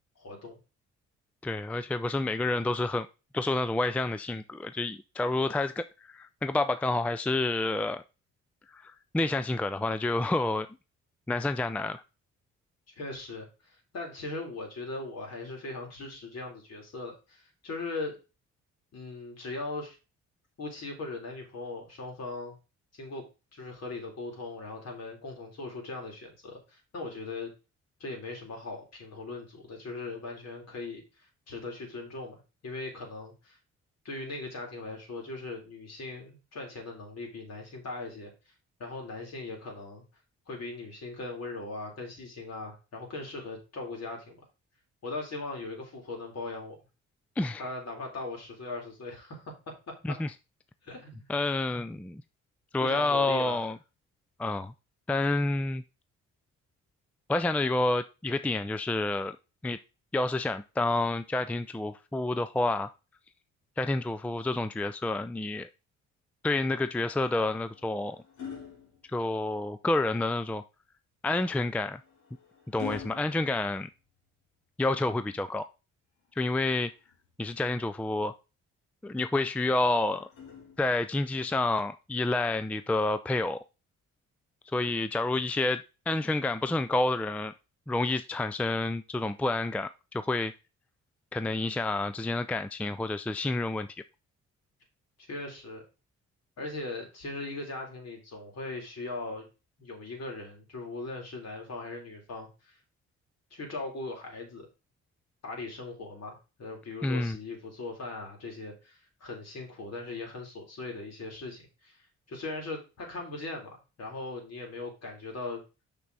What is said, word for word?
活动。对，而且不是每个人都是很都是那种外向的性格，就假如他跟那个爸爸刚好还是内向性格的话，那就难上加难了。确实，但其实我觉得我还是非常支持这样子角色的，就是嗯，只要夫妻或者男女朋友双方经过就是合理的沟通，然后他们共同做出这样的选择，那我觉得这也没什么好评头论足的，就是完全可以值得去尊重嘛。因为可能对于那个家庭来说，就是女性赚钱的能力比男性大一些，然后男性也可能会比女性更温柔啊，更细心啊，然后更适合照顾家庭吧。我倒希望有一个富婆能包养我，她哪怕大我十岁二十岁，嗯，主不想努力了。要嗯，但我还想到一个一个点，就是你要是想当家庭主妇的话，家庭主妇这种角色，你对那个角色的那种就个人的那种安全感，你懂我意思吗？安全感要求会比较高，就因为你是家庭主妇，你会需要在经济上依赖你的配偶，所以假如一些安全感不是很高的人，容易产生这种不安感，就会可能影响之间的感情或者是信任问题。确实，而且其实一个家庭里总会需要有一个人，就是无论是男方还是女方，去照顾孩子，打理生活嘛。呃，比如说嗯洗衣服、做饭啊这些很辛苦，但是也很琐碎的一些事情。就虽然是他看不见嘛，然后你也没有感觉到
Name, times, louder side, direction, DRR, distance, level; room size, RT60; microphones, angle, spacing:
voice 1, 0.2-0.6 13.0-18.2 18.9-20.0 20.6-22.6 22.9-23.2 23.5-27.5 28.0-33.6 34.0-38.3 38.8-40.0 40.5-44.4 45.0-46.8 47.6-50.2 50.8-51.3 52.8-53.7 95.3-95.8 96.6-99.5 99.8-102.8 103.5-104.7 105.4-112.0 112.3-115.6, left 3 dB, 55° left, 1 dB, 3.7 m, -39 dB
voice 2, 1.4-3.1 3.3-8.0 8.7-10.7 11.3-12.0 47.4-47.6 50.0-50.3 51.3-52.2 52.7-53.8 54.4-54.7 55.1-55.8 57.3-59.4 59.6-59.8 60.1-62.9 63.8-65.7 66.4-68.2 69.1-70.6 71.2-72.0 72.7-73.9 74.8-75.6 76.4-76.9 77.4-78.3 79.0-80.3 80.8-83.6 84.7-87.5 87.9-90.5 91.3-93.9 107.0-107.4, left 2 dB, 5° left, 11 dB, 0.4 m, -29 dB
sound 1, 67.2-69.7 71.3-74.5 76.2-77.4 79.4-81.2 82.4-82.7, left 7 dB, 90° left, 2.8 m, -47 dB
6.0 x 6.0 x 4.1 m, 0.29 s
cardioid pair, 90°, 30 cm